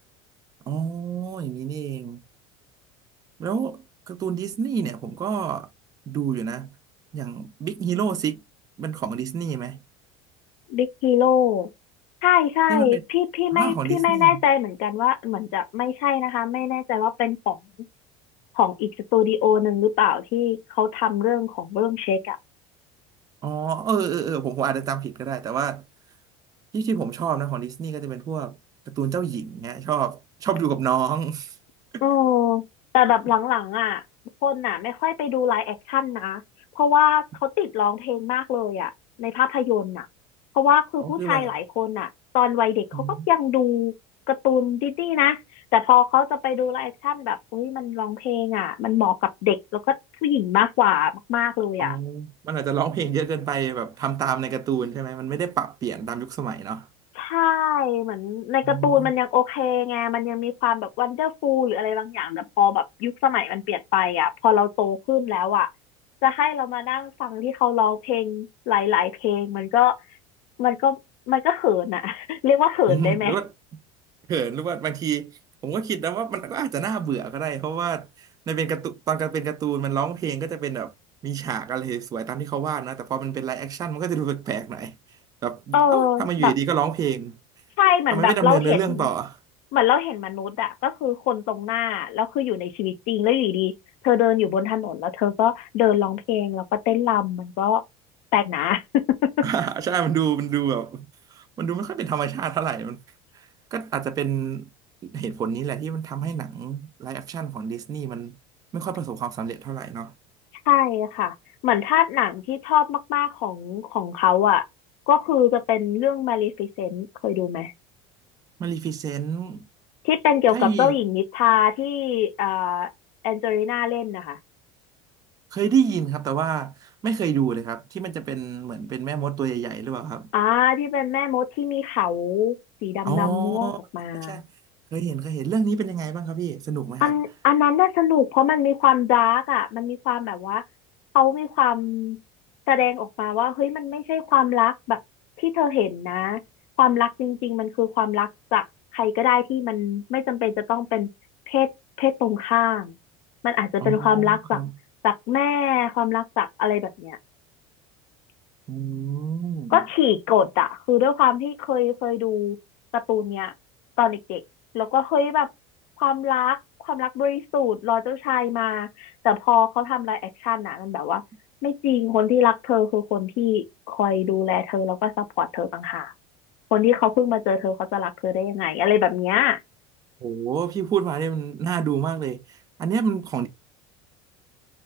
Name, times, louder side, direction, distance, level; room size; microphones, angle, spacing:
voice 1, 0.7-2.2 3.4-5.7 6.1-6.7 7.1-8.4 8.8-9.8 12.7-13.0 13.5-14.4 23.4-25.8 26.7-28.6 28.9-31.5 31.9-32.1 41.0-41.5 42.9-43.3 51.8-56.9 58.6-59.1 72.9-73.5 74.3-75.3 75.6-78.1 78.5-80.9 81.2-85.0 85.4-87.4 88.1-89.4 99.4-101.1 101.4-103.0 103.7-104.7 105.0-108.4 108.7-110.1 118.6-119.7 120.5-120.9 125.5-130.3 133.0-133.8 134.3-134.5 134.9-137.1 153.8-154.7 158.7-159.9 180.2-182.4 182.8-183.5, right 8 dB, 25° right, 0.3 m, -27 dB
voice 2, 10.7-11.7 12.2-17.6 18.6-22.4 32.0-32.6 32.9-34.0 34.4-36.4 36.8-38.9 39.2-40.1 40.5-43.9 44.3-45.4 45.7-50.0 50.2-52.0 57.2-65.7 66.2-70.0 70.6-71.0 71.3-73.4 85.7-86.5 87.8-89.1 89.7-93.7 94.0-97.8 98.3-99.5 110.7-111.3 111.6-114.6 115.1-117.7 120.0-122.9 123.2-124.4 130.3-132.6 132.8-134.4 137.0-140.6 141.1-142.2 142.7-145.0 145.4-146.4 146.8-148.7 148.9-151.1 151.5-151.7 152.0-152.9 153.4-154.6 155.0-157.2 159.7-162.6 162.9-163.5 164.0-164.4 164.7-165.5 166.0-166.6 166.8-171.2 171.6-176.1 176.7-179.6, left 11 dB, 60° left, 0.5 m, -22 dB
2.7 x 2.3 x 3.3 m
cardioid pair, 160°, 15 cm